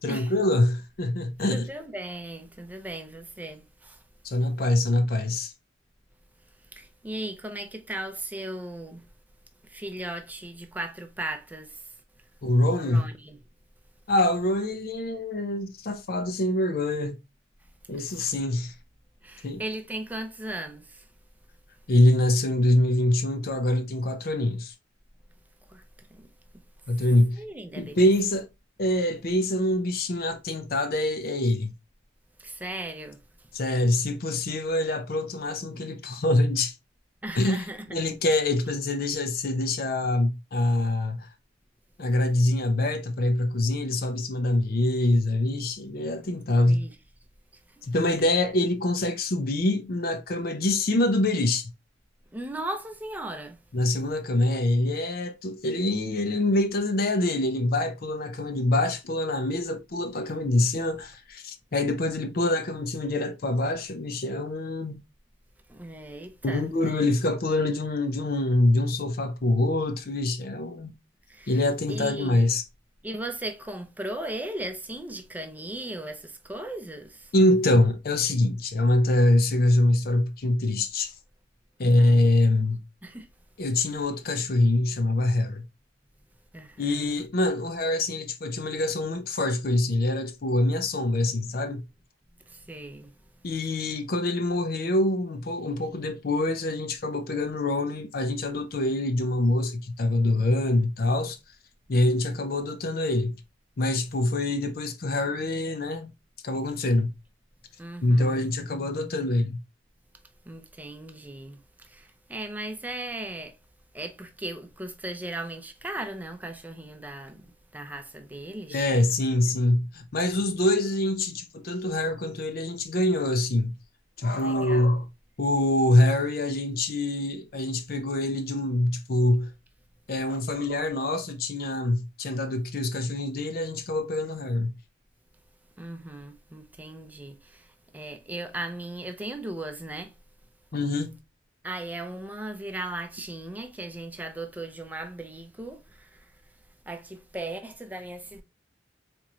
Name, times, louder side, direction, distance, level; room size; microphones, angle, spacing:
voice 1, 0.0-1.7 4.2-5.5 12.4-13.1 14.1-17.2 17.9-18.7 19.4-19.6 21.9-24.7 26.9-27.4 27.8-28.5 28.8-31.7 33.5-36.7 37.4-41.3 42.0-46.9 47.8-51.7 53.7-65.0 66.4-70.9 71.5-72.6 77.3-81.1 81.8-82.8 83.6-85.7 86.8-91.8 93.4-101.4 101.9-103.3 103.8-106.1 106.4-107.1 108.0-109.6 118.7-123.7 124.2-125.1 125.4-129.5 130.1-134.7 140.7-141.2, left 1 dB, 55° left, 0.5 m, -25 dB
voice 2, 1.5-4.0 6.7-9.0 9.7-11.8 12.8-13.4 17.9-18.3 19.2-21.0 25.7-25.8 26.1-26.3 27.4-28.0 32.4-33.2 37.2-37.9 46.7-47.0 52.3-53.6 65.7-67.0 71.3-71.6 71.9-72.4 73.0-77.3 82.0-82.5 83.0-83.3 86.5-87.2 92.5-93.1 107.8-108.5 110.5-113.6 113.9-117.4 117.7-119.0 119.5-119.6 124.3-124.9 135.8-137.7 137.9-140.1 141.6-146.3 146.9-148.4, right 1 dB, 10° right, 0.5 m, -37 dB
4.2 x 3.0 x 2.4 m
head